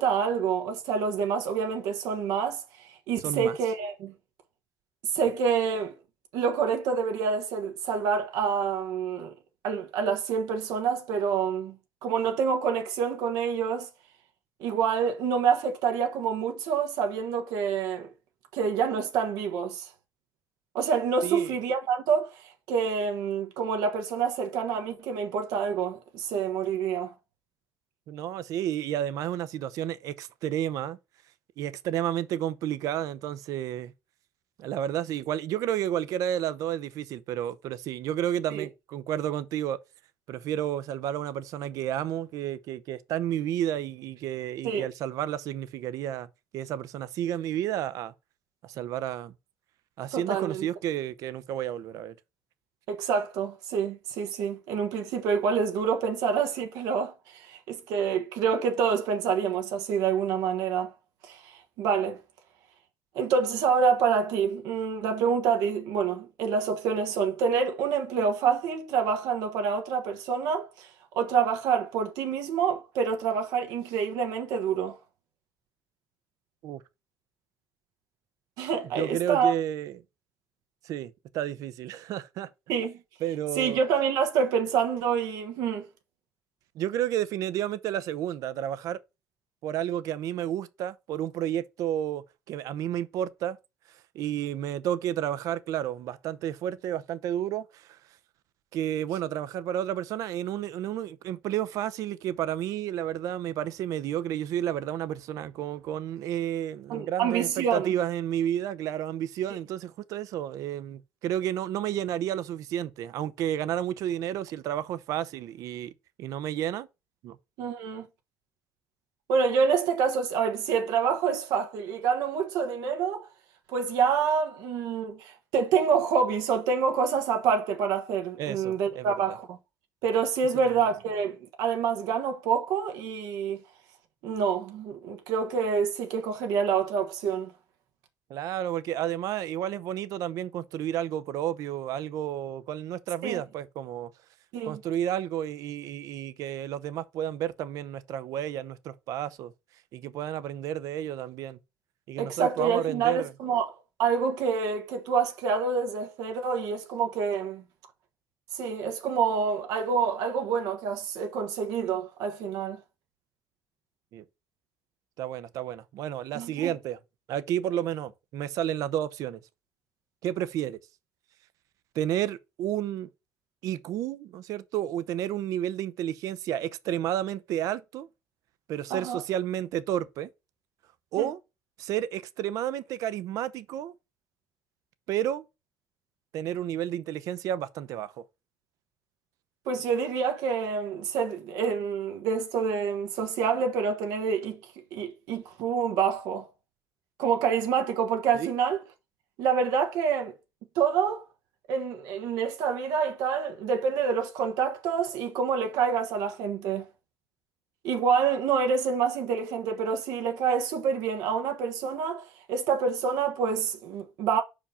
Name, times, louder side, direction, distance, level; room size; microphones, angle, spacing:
voice 1, 0.0-4.1 5.1-5.9 6.3-9.3 9.6-11.8 12.0-13.9 14.6-18.1 18.5-19.9 20.7-27.1 38.5-38.6 44.6-44.9 50.1-50.7 52.9-60.9 61.2-62.2 63.1-70.9 71.1-75.0 78.6-79.5 82.7-82.9 83.6-85.9 106.9-108.0 117.6-118.1 119.3-123.2 123.7-129.6 130.0-133.6 134.2-137.5 143.2-143.4 144.5-144.8 152.2-153.7 154.0-157.6 158.5-162.8 166.3-166.7 178.9-179.2 181.2-181.3 189.7-194.6 194.9-196.5 197.2-198.8 199.4-200.3 200.7-201.2 201.7-206.9 207.8-214.4, right 6 dB, 90° right, 1.3 m, -27 dB
voice 2, 3.2-3.6 21.2-21.6 28.1-31.0 31.6-33.9 34.6-39.8 40.3-46.3 46.5-48.1 48.6-49.3 50.0-52.1 76.6-76.8 79.0-80.0 80.8-82.5 83.2-83.8 86.7-89.0 89.6-93.6 94.1-98.0 98.7-115.9 116.2-116.9 117.2-117.4 128.4-129.4 138.3-144.1 144.6-149.5 149.9-151.6 152.1-153.3 164.1-164.2 165.2-167.0 167.3-169.4 170.2-170.8 171.9-173.1 173.6-178.1 178.7-180.3 181.1-181.4 181.8-183.9 185.1-185.5 186.3-188.1 198.3-198.5, right 11 dB, 65° right, 0.7 m, -31 dB
5.6 x 5.0 x 5.0 m
cardioid pair, 160°, 6 cm